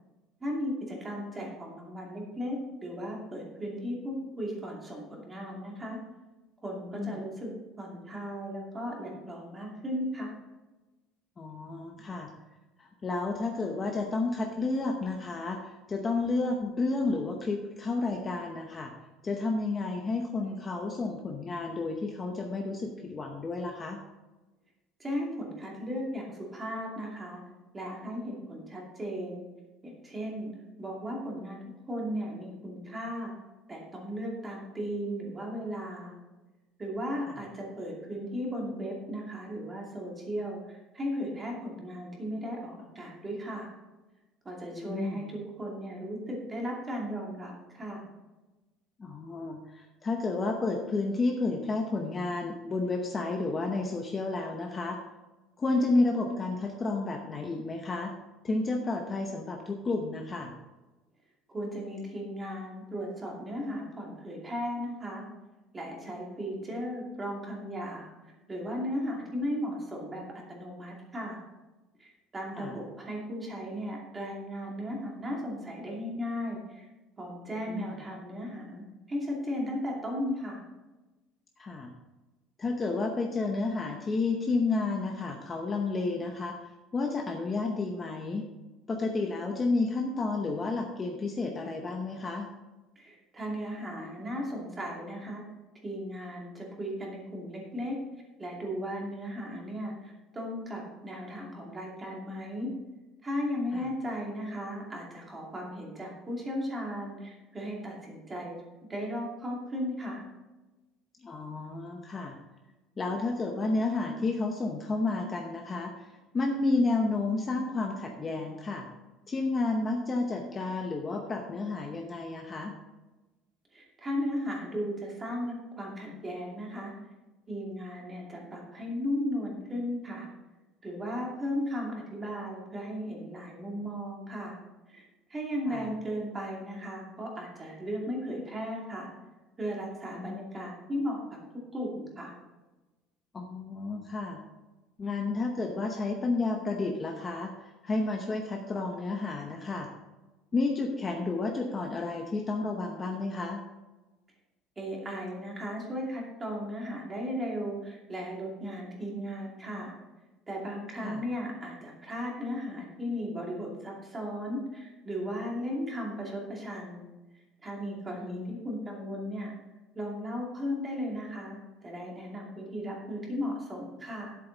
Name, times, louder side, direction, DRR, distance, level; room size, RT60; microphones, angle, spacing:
voice 1, 0.4-6.0 6.6-7.5 7.8-10.3 25.0-27.4 27.7-29.4 29.8-30.5 30.8-31.6 31.9-33.3 33.7-36.2 36.8-43.7 44.4-48.0 61.5-65.3 65.7-68.1 68.5-70.2 70.5-71.4 72.0-76.9 77.2-80.6 93.0-95.4 95.8-98.0 98.4-102.7 103.2-108.6 108.9-110.2 123.7-126.9 127.5-130.3 130.8-134.6 134.9-135.0 135.3-139.1 139.6-141.4 141.7-142.3 154.8-159.9 160.5-167.1 167.6-169.5 169.9-174.4, equal, 15° right, -2 dB, 2.5 m, -36 dB
voice 2, 6.9-7.2 11.4-12.3 12.8-18.9 19.2-24.0 44.7-45.3 49.0-55.0 55.6-58.1 58.4-60.5 72.5-72.7 77.7-78.0 81.6-81.9 82.6-86.6 86.9-88.4 88.9-92.5 103.7-103.9 111.2-112.3 113.0-116.1 116.3-118.9 119.3-122.7 135.7-135.9 140.1-140.4 143.3-144.4 145.0-149.9 150.5-153.6 161.0-161.2 168.1-168.5, left 3 dB, 20° left, 2 dB, 0.8 m, -31 dB
10.5 x 8.1 x 4.0 m, 1.1 s
cardioid pair, 165°, 0 cm